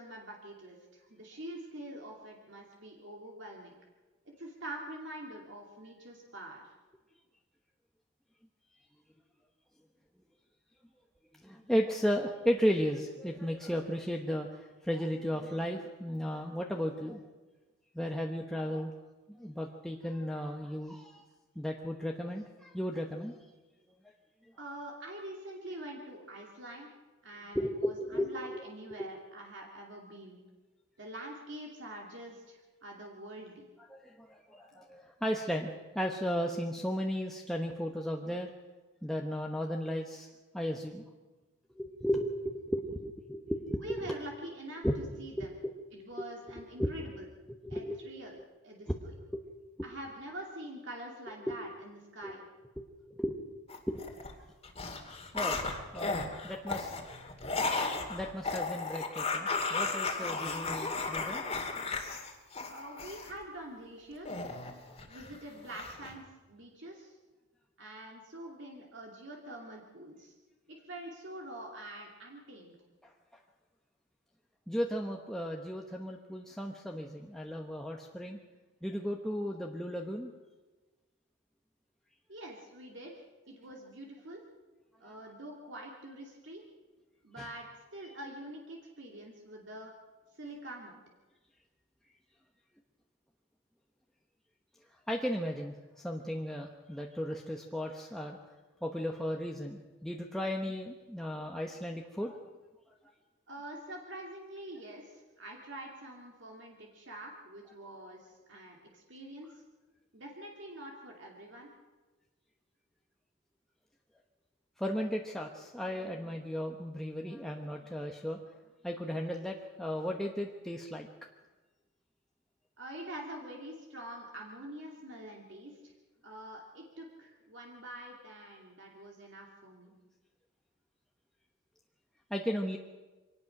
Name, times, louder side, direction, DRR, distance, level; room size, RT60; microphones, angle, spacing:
voice 1, 0.0-3.8 4.2-6.7 24.6-26.9 27.2-30.4 31.0-33.7 43.8-44.8 45.2-45.5 45.9-47.3 47.7-48.4 48.6-49.1 49.8-52.5 62.7-64.4 65.1-67.1 67.8-70.3 70.7-72.7 82.3-84.4 85.0-86.6 87.2-89.9 90.4-91.0 103.5-109.5 110.1-111.7 122.8-125.9 126.2-130.0, right 1 dB, 55° right, 0 dB, 2.7 m, -45 dB
voice 2, 11.4-17.3 17.9-18.9 19.3-21.2 21.5-23.3 24.4-24.5 27.5-28.6 33.9-38.5 39.0-40.3 40.5-41.0 41.7-44.2 44.8-45.1 45.4-45.7 46.2-46.3 46.5-46.9 47.6-48.0 48.9-49.0 49.3-49.4 49.8-49.9 51.4-51.6 52.2-52.3 52.8-53.4 53.9-54.0 55.3-55.6 55.9-56.2 56.4-56.9 58.1-61.4 73.0-73.1 74.7-78.4 78.8-80.3 87.4-87.5 95.1-98.4 98.8-102.4 114.8-118.4 118.8-121.1 132.3-132.8, equal, ahead, 0 dB, 1.0 m, -35 dB
sound 1, 53.7-54.3 54.6-63.3 64.3-65.4 65.7-66.1, left 3 dB, 30° left, 2.3 m, -35 dB
24.0 x 19.0 x 6.0 m, 1.2 s
head